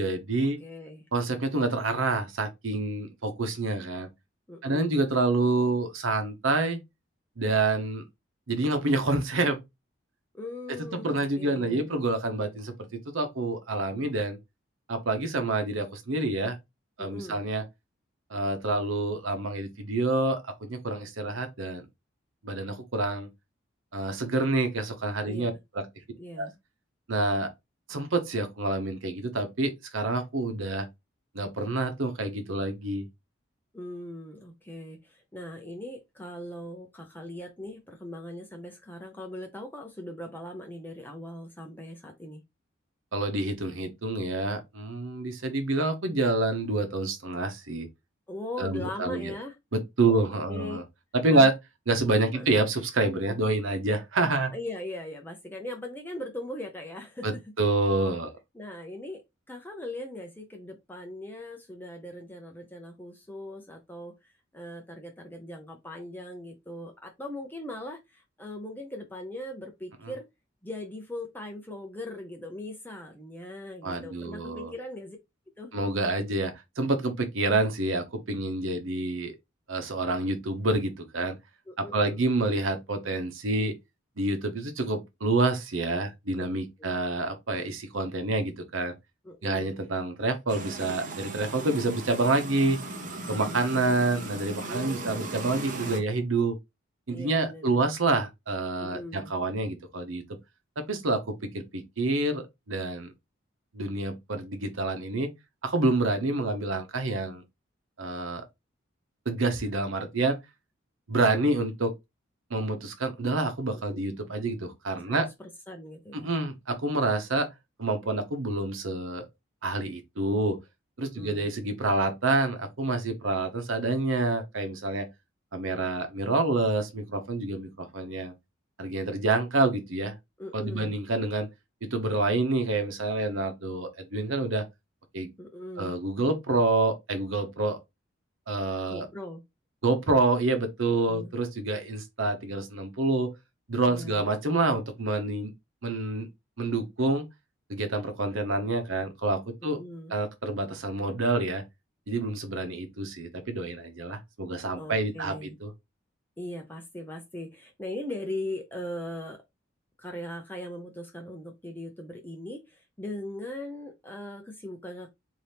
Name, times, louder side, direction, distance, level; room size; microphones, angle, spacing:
voice 1, 0.0-0.6 1.1-4.1 4.6-6.8 7.4-8.0 8.5-9.6 10.9-14.4 14.9-16.6 17.0-17.6 18.3-21.9 22.4-23.3 23.9-25.9 26.4-26.5 27.1-27.5 27.9-30.9 31.3-33.1 43.1-47.9 48.6-49.3 49.7-50.8 51.1-51.5 51.9-54.5 57.2-58.3 73.8-74.7 75.7-79.4 79.7-81.4 81.8-83.8 84.2-88.9 89.4-92.8 93.3-96.6 97.1-100.2 100.8-103.1 103.7-105.3 105.6-107.4 108.0-108.4 109.3-110.4 111.1-111.9 112.5-115.3 116.1-117.5 117.8-119.3 119.6-120.6 121.0-125.1 125.5-128.3 128.8-130.1 130.5-131.5 131.8-134.6 135.1-135.3 135.8-137.8 138.5-139.1 139.8-143.3 143.7-145.5 145.8-146.3 146.6-147.2 147.7-149.8 150.1-151.6 152.1-155.7, right 2 dB, 80° right, 1.0 m, -27 dB
voice 2, 0.6-1.0 4.5-5.0 10.3-11.9 17.0-17.4 25.3-25.6 26.2-26.5 33.7-42.4 48.3-49.5 50.1-50.8 51.3-51.5 52.3-52.5 54.5-57.4 58.5-59.2 59.5-70.3 70.6-75.2 75.6-75.7 81.7-82.2 86.4-86.5 86.8-86.9 89.2-89.7 94.6-95.6 97.1-98.2 98.8-99.3 113.7-114.1 115.1-116.3 121.1-121.5 130.4-131.0 135.4-135.9 138.8-139.4 140.9-141.3 143.9-144.2 149.6-150.1 154.8-155.5 156.4-159.4 160.0-165.1, left 1 dB, 10° left, 0.6 m, -40 dB
sound 1, 90.5-96.0, right 2 dB, 40° right, 0.8 m, -37 dB
4.2 x 2.8 x 3.4 m
head